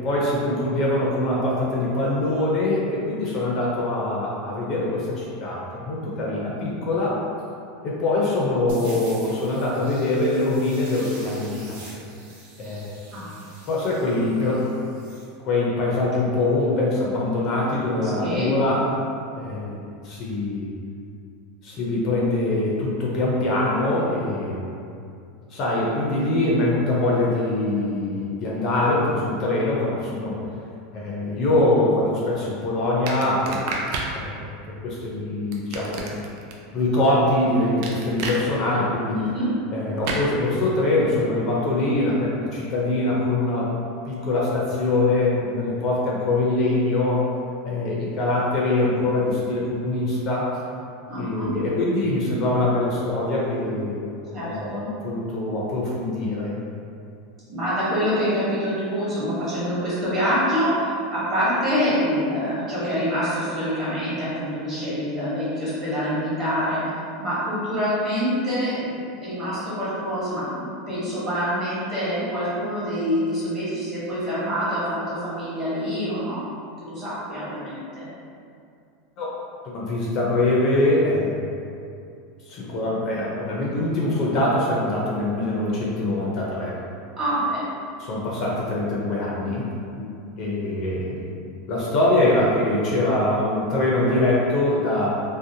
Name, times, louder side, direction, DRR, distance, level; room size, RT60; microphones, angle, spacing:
voice 1, 0.0-7.2 7.8-12.0 12.6-13.0 13.7-14.7 15.5-18.8 19.4-20.7 21.6-24.6 25.5-30.4 30.9-33.6 34.1-36.0 36.7-39.2 39.7-43.7 44.1-47.2 47.6-50.5 51.2-54.1 54.4-56.6 79.2-79.3 79.7-81.4 82.5-86.8 88.0-89.7 90.4-91.2 91.7-95.1, left 2 dB, 35° left, -5 dB, 0.4 m, -23 dB
Alien's tail, 8.7-15.3, right 2 dB, 80° right, 0.7 m, -46 dB
voice 2, 18.0-18.5 39.1-39.5 51.1-51.5 54.3-54.9 57.5-66.8 67.2-76.4 76.9-78.1 87.2-87.6 90.0-90.3, equal, 25° right, -10 dB, 1.0 m, -26 dB
sound 1, 33.1-34.1 35.5-36.5 37.8-38.4 40.1-40.3, right 3 dB, 55° right, 0.3 m, -29 dB
2.6 x 2.0 x 2.6 m, 2.5 s
supercardioid pair, 155°, 0 cm